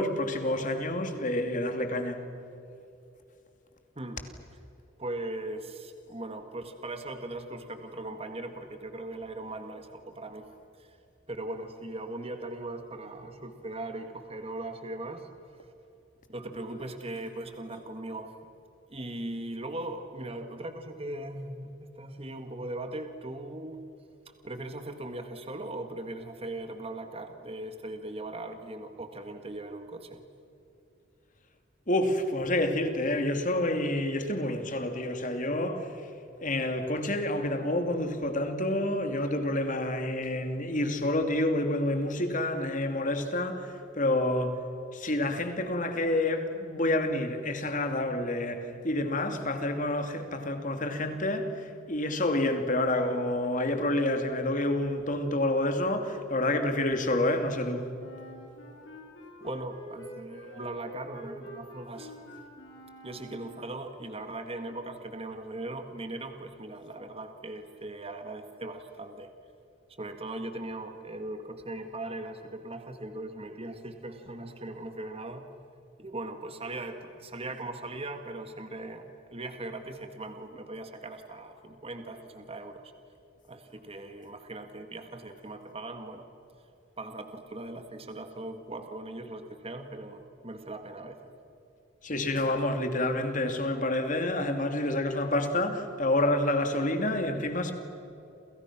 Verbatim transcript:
los próximos años de darle caña. Hmm. Pues bueno, pues para eso tendrás que buscarte otro compañero, porque yo creo que el Ironman no es algo para mí. Pero bueno, si algún día te animas para surfear y coger olas y demás, no te preocupes que puedes contar conmigo. Y luego, mira, otra cosa que está así un poco de debate, ¿tú prefieres hacerte un viaje solo o prefieres hacer BlaBlaCar, de esto de llevar a alguien o que alguien te lleve en un coche? Uf, pues no sé qué decirte, ¿eh? Yo soy, yo estoy muy bien solo, tío, o sea, yo en el coche, aunque tampoco conduzco tanto, yo no tengo problema en ir solo, tío, voy poniendo música, nadie me molesta, pero si la gente con la que voy a venir es agradable y demás, para hacer conocer, para hacer conocer gente, y eso bien, pero ahora como haya problemas y me toque un tonto o algo de eso, la verdad que prefiero ir solo, ¿eh? No sé tú. Bueno, BlaBlaCar, yo sí que lo he usado y la verdad que en épocas que tenía menos dinero, dinero pues mira, la verdad que se agradece bastante. Sobre todo yo tenía el coche de mi padre, era siete plazas y entonces metía seis personas que no conocía de nada y bueno, pues salía, salía como salía, pero siempre el viaje gratis y encima me podía sacar hasta cincuenta, sesenta euros. Así que imagínate, viajas y encima te pagan, bueno, pagas la tortura de las seis horas o cuatro con ellos, los que sean, pero merece la pena a veces. Sí, sí, no, vamos, literalmente, eso me parece. Además, si te sacas una pasta, te ahorras la gasolina y encima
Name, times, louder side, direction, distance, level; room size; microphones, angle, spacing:
voice 1, 0.0-2.2 31.9-36.1 36.4-44.6 44.9-57.9 92.0-97.7, left 1 dB, 40° left, 2.6 m, -28 dB
voice 2, 5.0-10.4 10.8-11.0 11.3-15.3 16.3-18.3 18.9-23.8 24.4-30.2 59.4-62.1 63.0-69.3 69.9-75.5 76.0-82.9 83.5-86.3 87.0-91.3, right 2 dB, 30° right, 1.7 m, -39 dB
Wind instrument woodwind instrument, 58.0-63.9, equal, 70° left, 7.0 m, -47 dB
29.5 x 27.5 x 6.1 m
head